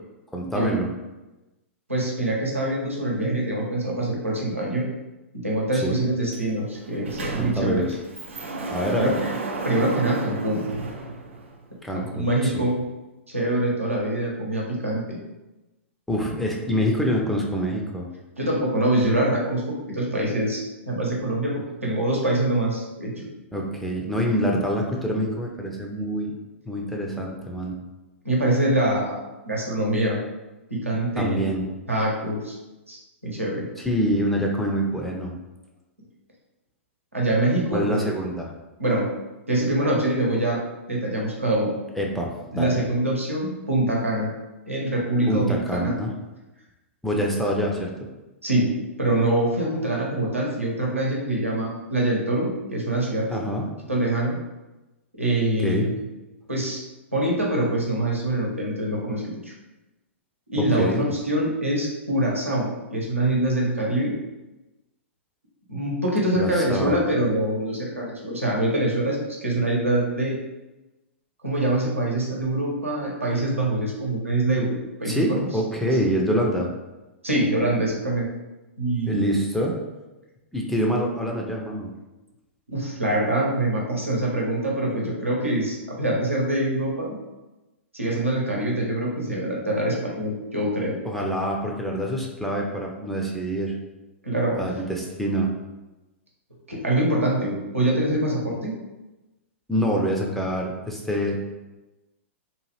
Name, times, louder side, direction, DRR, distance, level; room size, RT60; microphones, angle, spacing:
voice 1, 0.3-0.9 5.8-6.0 7.4-7.9 8.7-9.1 11.8-12.6 16.1-18.1 23.5-26.4 26.7-27.7 31.2-31.6 33.8-35.3 37.7-38.5 42.0-42.8 45.3-46.1 47.0-48.1 53.3-53.7 55.6-55.9 60.6-61.1 66.4-67.0 75.1-76.7 79.0-79.8 80.5-81.9 91.0-93.8 94.6-95.5 99.7-101.4, equal, 5° left, -2 dB, 0.4 m, -26 dB
voice 2, 1.9-4.8 5.4-7.9 8.9-9.1 9.6-10.6 11.9-12.8 13.3-15.2 18.4-23.3 28.2-29.2 29.5-30.2 30.7-31.4 31.9-32.6 32.9-33.7 37.1-38.1 38.8-39.1 39.5-40.6 40.9-41.8 42.5-44.3 44.7-45.9 48.4-53.3 53.9-54.3 55.2-56.0 56.5-56.8 57.1-59.4 60.5-64.1 65.7-70.4 71.4-74.7 75.0-75.4 77.2-78.3 78.8-79.4 82.7-87.1 87.9-91.0 94.2-94.6 96.7-98.7, right 1 dB, 85° right, -3 dB, 0.9 m, -24 dB
Sliding door, 6.3-6.4 6.7-11.7, right 3 dB, 70° right, 0.5 m, -33 dB
2.8 x 2.3 x 3.1 m, 1.0 s
figure-of-eight pair, 105°, 7 cm